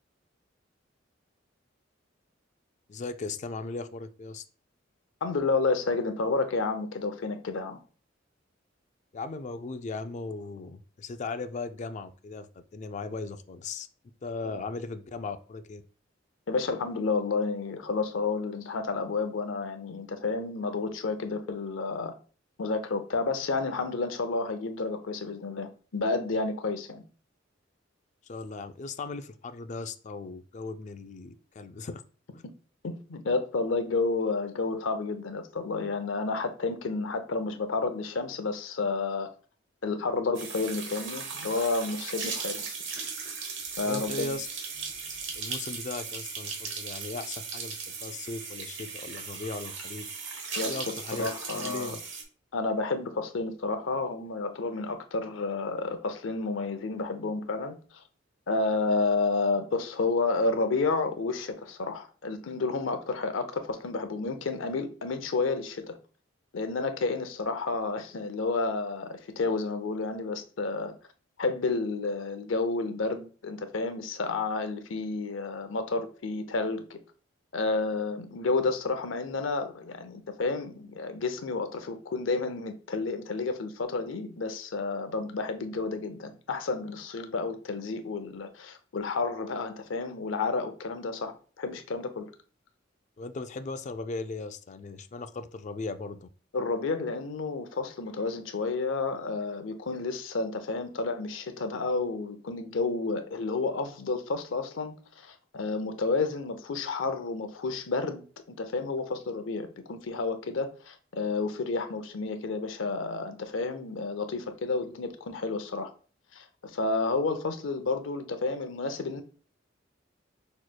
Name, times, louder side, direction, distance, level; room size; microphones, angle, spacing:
voice 1, 2.9-4.4 9.1-13.9 14.2-15.8 28.2-32.0 32.3-32.4 33.3-33.4 43.8-44.5 45.3-50.1 50.7-52.0 93.2-96.3, left 3 dB, 40° left, 0.3 m, -38 dB
voice 2, 5.2-7.8 16.5-22.1 22.6-27.0 32.4-32.5 32.8-39.3 39.8-42.8 43.8-44.3 50.5-50.8 51.2-52.0 52.5-57.8 58.5-66.0 66.5-71.0 71.4-77.0 77.5-92.3 96.5-115.9 116.3-119.2, left 3 dB, 85° left, 0.6 m, -30 dB
sound 1, 40.3-52.2, right 5 dB, 70° right, 1.0 m, -37 dB
6.3 x 3.0 x 2.2 m
head